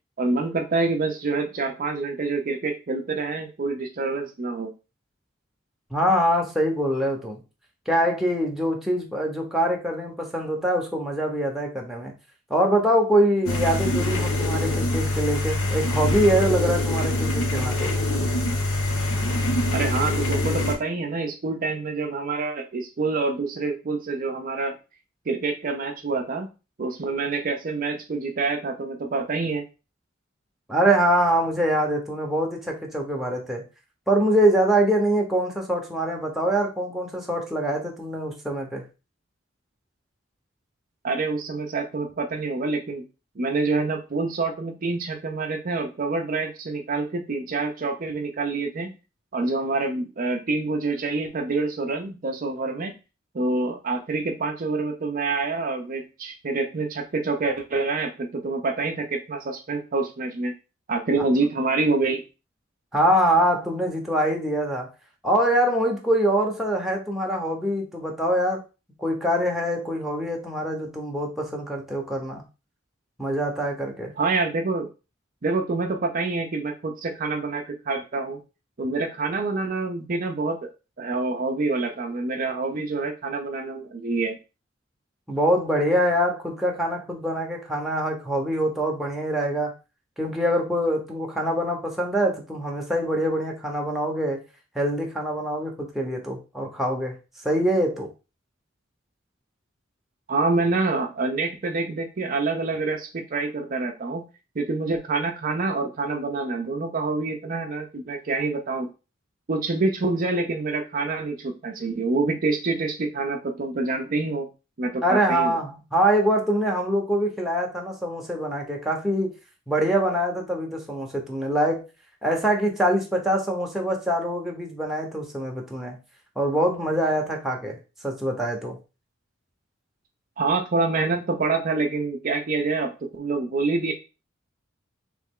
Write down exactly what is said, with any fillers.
और मन करता है कि बस जो है चार पांच घंटे जो क्रिकेट खेलते रहें, कोई डिस्टरबेंस ना हो। हाँ हाँ, सही बोल रहे हो तुम। क्या है कि जो चीज जो कार्य करने में पसंद होता है उसको मजा भी आता है करने में। तो और बताओ, कोई यादें जुड़ी हो तुम्हारे क्रिकेट के लेके? एक हॉबी है लग रहा है तुम्हारा क्रिकेट खेलना तो। अरे हाँ, तो तुमको तो पता ही है ना, स्कूल टाइम में जब हमारा स्कूल और दूसरे स्कूल से जो हमारा क्रिकेट का मैच हुआ था, तो उसमें मैंने कैसे मैच को जिताया था, तुम्हें तो पता ही है। अरे हाँ हाँ, मुझे याद है, तूने बहुत ही छक्के चौके मारे थे। पर मुझे ज्यादा आइडिया नहीं है कौन सा शॉट्स मारे हैं। बताओ यार, कौन कौन से शॉट्स लगाए थे तुमने उस समय पे? अरे उस समय शायद तुम्हें पता नहीं होगा, लेकिन मैंने जो है ना पुल शॉट में तीन छक्के मारे थे, और कवर ड्राइव से निकाल के तीन चार चौके भी निकाल लिए थे। और जो हमारे टीम को जो चाहिए था डेढ़ सौ रन दस ओवर में, तो आखिरी के पांच ओवर में तो मैं आया और फिर फिर इतने छक्के चौके लगाए, फिर तो तुम्हें पता ही था कितना सस्पेंस था उस मैच में। आखिरी में जीत हमारी हो गई। हाँ हाँ, तुमने जितवा ही दिया था। और यार मोहित, कोई और सा है तुम्हारा हॉबी तो बताओ यार। कोई कार्य है, कोई हॉबी है तुम्हारा जो तुम बहुत पसंद करते हो करना, मजा आता है करके? हाँ यार, देखो देखो तुम्हें तो पता ही है कि मैं खुद से खाना बना के खाता हूँ। तो मेरा खाना बनाना भी ना बहुत हॉबी वाला काम है। मेरा हॉबी जो है खाना बनाना भी है। बहुत बढ़िया यार, खुद का खाना खुद बना के खाना एक हॉबी हो तो और बढ़िया ही रहेगा। क्योंकि अगर कोई तुमको खाना बनाना पसंद है तो तुम हमेशा ही बढ़िया बढ़िया खाना बनाओगे, हेल्दी खाना बनाओगे खुद के लिए तो, और खाओगे। सही है ये तो। हाँ, मैं ना नेट पे देख देख के अलग अलग रेसिपी ट्राई करता रहता हूँ, क्योंकि मुझे खाना खाना और खाना बनाना दोनों का हॉबी इतना है ना कि मैं क्या ही बताऊँ। कुछ भी छूट जाए लेकिन मेरा खाना नहीं छूटना चाहिए, वो भी टेस्टी टेस्टी खाना। तो तुम तो जानते ही हो, मैं तो अरे खाता ही हूँ। हाँ हाँ, एक बार तुमने हम लोग को भी खिलाया था ना समोसे बना के, काफी बढ़िया बनाया था। तभी तो समोसे तुमने लाइक ऐसा कि चालीस पचास समोसे बस चार लोगों के बीच बनाए थे उस समय पे तुमने। और बहुत मजा आया था खा के, सच बताए तो। हाँ, थोड़ा मेहनत तो पड़ा था, लेकिन क्या किया जाए, अब तो तुम लोग बोल ही दिए।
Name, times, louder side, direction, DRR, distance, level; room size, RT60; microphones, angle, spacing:
voice 1, 0.2-4.7 19.7-24.8 25.3-26.5 26.8-29.7 41.0-43.1 43.4-48.9 49.3-52.9 53.3-60.5 60.9-62.2 74.2-74.9 75.4-78.4 78.8-80.7 81.0-84.4 100.3-104.3 104.6-108.9 109.5-114.5 114.8-115.6 130.4-133.9, right 3 dB, 45° right, 3 dB, 0.5 m, -26 dB
voice 2, 5.9-7.4 7.9-12.1 12.5-17.9 30.7-33.6 34.1-38.8 62.9-64.9 65.2-68.6 69.0-72.4 73.2-74.1 85.3-89.7 90.2-94.4 94.7-97.2 97.4-98.1 115.0-119.3 119.7-121.8 122.2-126.0 126.4-127.8 128.0-128.8, right 1 dB, ahead, -1 dB, 0.9 m, -24 dB
sound 1, 13.5-20.8, left 1 dB, 90° left, 0.9 m, -24 dB
3.4 x 3.1 x 3.6 m, 0.30 s
head